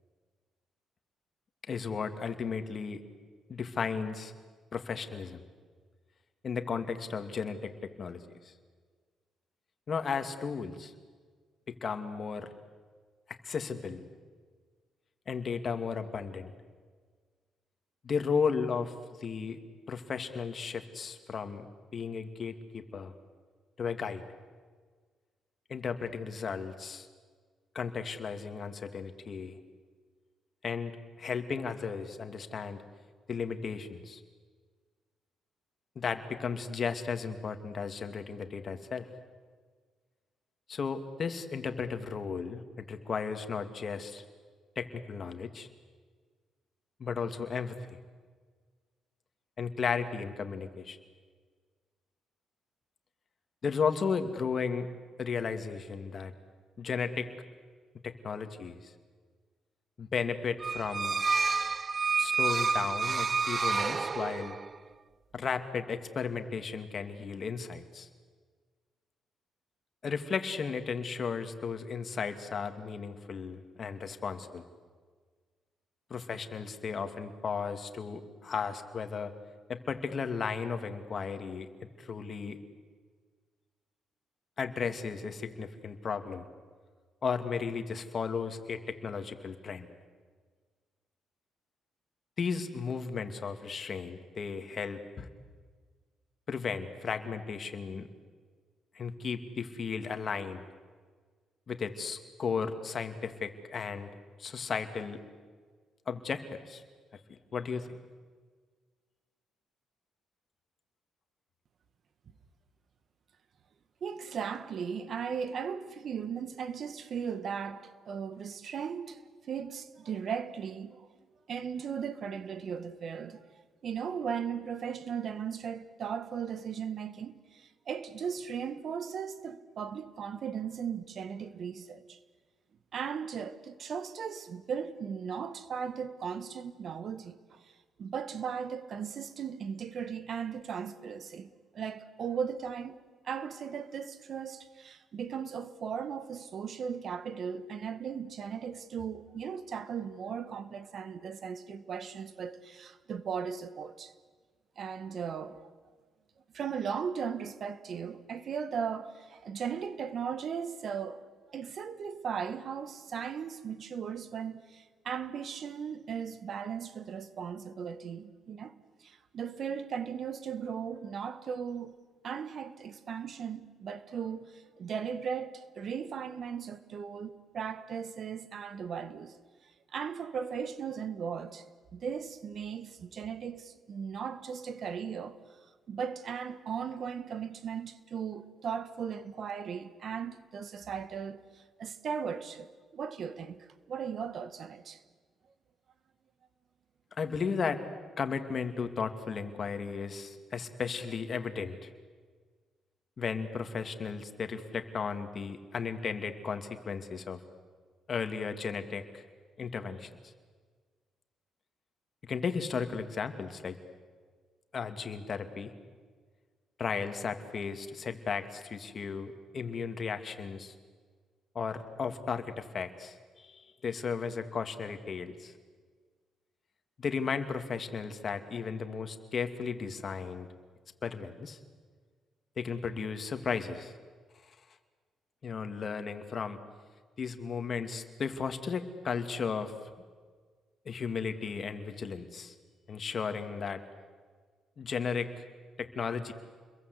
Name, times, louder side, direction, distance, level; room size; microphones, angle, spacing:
voice 1, 1.7-3.0 3.5-4.3 4.7-5.4 6.4-8.5 9.9-10.9 11.7-12.5 13.4-14.1 15.3-16.5 18.0-19.6 19.9-21.7 21.9-23.1 23.8-24.2 25.7-27.1 27.7-29.6 30.6-30.9 31.2-32.8 33.3-34.2 36.0-39.1 40.7-44.2 44.8-45.7 47.0-48.0 49.6-51.0 53.6-54.9 55.2-56.3 56.8-57.3 58.0-58.9 60.0-61.1 62.2-64.6 65.3-68.1 70.0-74.6 76.1-79.3 79.7-81.7 82.0-82.6 84.6-86.5 87.2-89.9 92.4-95.3 96.5-98.1 98.9-100.6 101.7-104.1 104.4-105.2 106.1-106.8 107.3-108.0 197.2-197.8 198.2-201.9 203.2-207.4 208.1-209.2 209.6-210.1 212.2-213.8 214.7-215.7 216.8-220.7 221.5-225.5 227.0-230.5 231.0-231.6 232.6-233.9 234.5-234.6 235.4-236.6 237.2-239.7 240.9-242.5 242.9-243.8 244.8-245.4 245.8-246.3, left 5 dB, 45° left, 2.6 m, -35 dB
sound 1, 60.6-64.8, right 4 dB, 35° right, 0.7 m, -29 dB
voice 2, 114.0-119.2 119.5-121.1 121.5-123.4 123.8-132.2 132.9-137.6 138.0-143.0 143.2-154.1 154.8-155.6 156.5-161.2 161.5-168.8 169.0-172.0 172.2-174.5 174.8-179.3 179.9-181.6 181.9-185.4 185.9-191.4 191.8-192.7 192.9-195.0, right 7 dB, 55° right, 1.6 m, -37 dB
29.0 x 22.5 x 8.3 m
cardioid pair, 90°, 0 cm